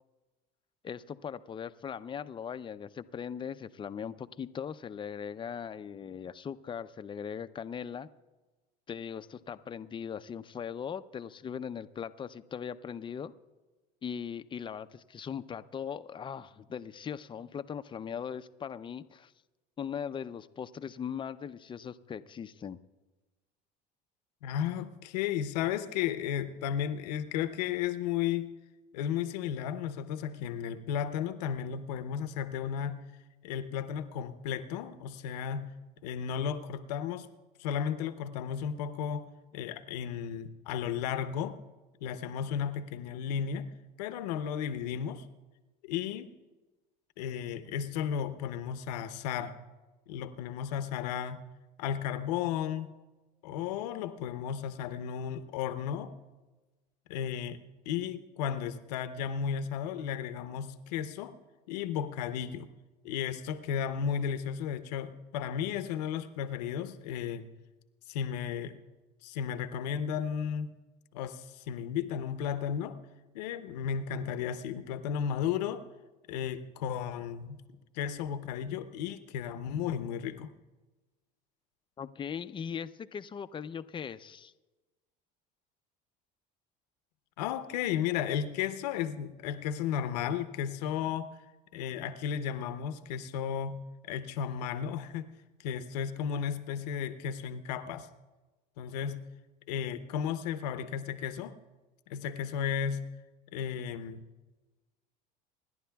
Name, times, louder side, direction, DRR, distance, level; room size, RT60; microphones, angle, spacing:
voice 1, 0.8-8.1 8.9-13.3 14.0-19.3 19.8-22.8 82.0-84.5, left 7 dB, 25° left, 12 dB, 0.5 m, -39 dB
voice 2, 24.4-28.5 28.9-33.0 33.4-35.7 36.0-37.3 37.6-41.6 42.0-43.7 44.0-45.3 45.8-46.3 47.2-49.5 50.1-51.4 51.8-52.9 53.4-56.1 57.1-61.4 61.7-62.7 63.0-67.5 68.1-68.8 69.2-70.7 71.1-73.0 73.3-75.8 76.3-77.6 77.9-80.5 87.4-91.3 91.7-95.3 95.6-98.1 98.8-99.2 99.7-101.5 102.1-103.0 103.5-104.3, left 8 dB, 85° left, 12 dB, 0.7 m, -34 dB
26.5 x 11.0 x 2.3 m, 1.2 s
supercardioid pair, 95°, 20 cm